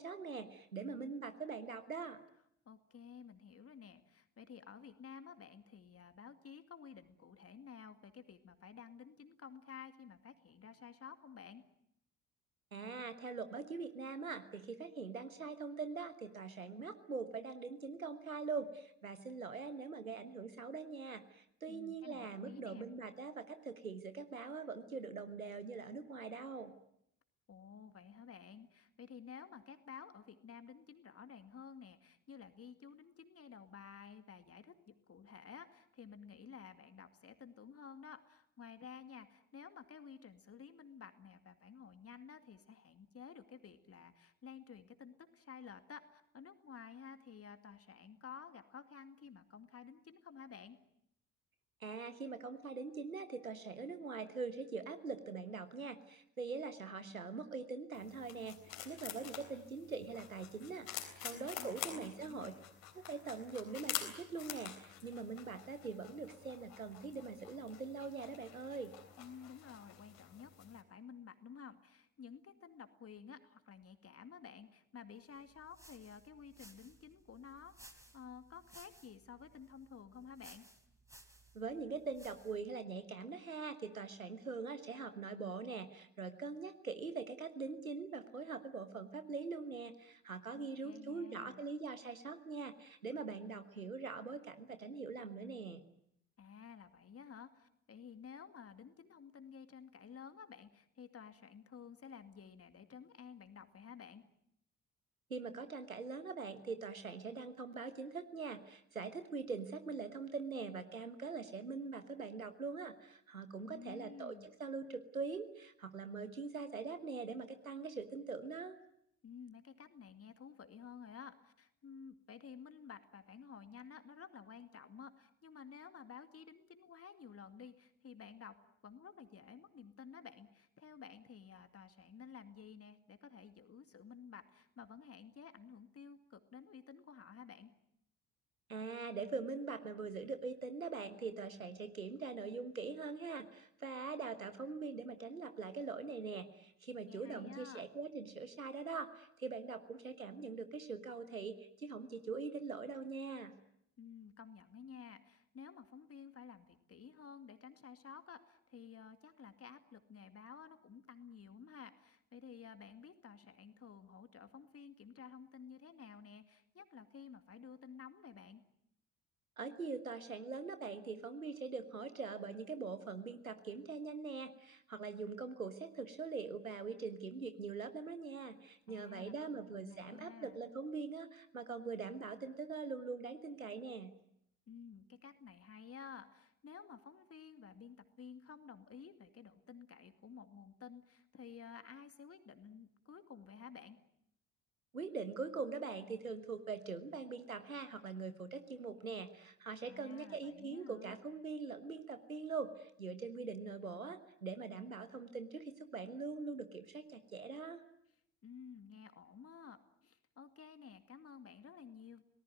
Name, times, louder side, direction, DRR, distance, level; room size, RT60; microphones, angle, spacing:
voice 1, 0.0-2.2 12.7-26.7 51.8-62.5 62.9-68.9 81.5-95.8 105.3-114.3 114.6-118.8 138.7-153.5 169.6-184.1 194.9-207.8, right 4 dB, 90° right, 11 dB, 1.3 m, -43 dB
voice 2, 2.7-11.6 21.7-22.9 27.5-50.8 61.2-62.6 69.2-80.7 90.5-91.6 96.4-104.2 113.6-114.5 119.2-128.5 128.8-137.7 147.1-147.8 154.0-168.6 178.9-180.6 184.7-194.0 199.9-201.1 208.4-212.2, left 7 dB, 35° left, 9 dB, 2.4 m, -53 dB
sound 1, 57.9-70.8, left 11 dB, 65° left, 3.6 m, -48 dB
sound 2, 75.3-82.7, right 1 dB, 10° right, 3.8 m, -61 dB
28.5 x 18.5 x 9.3 m, 0.75 s
figure-of-eight pair, 50°, 40 cm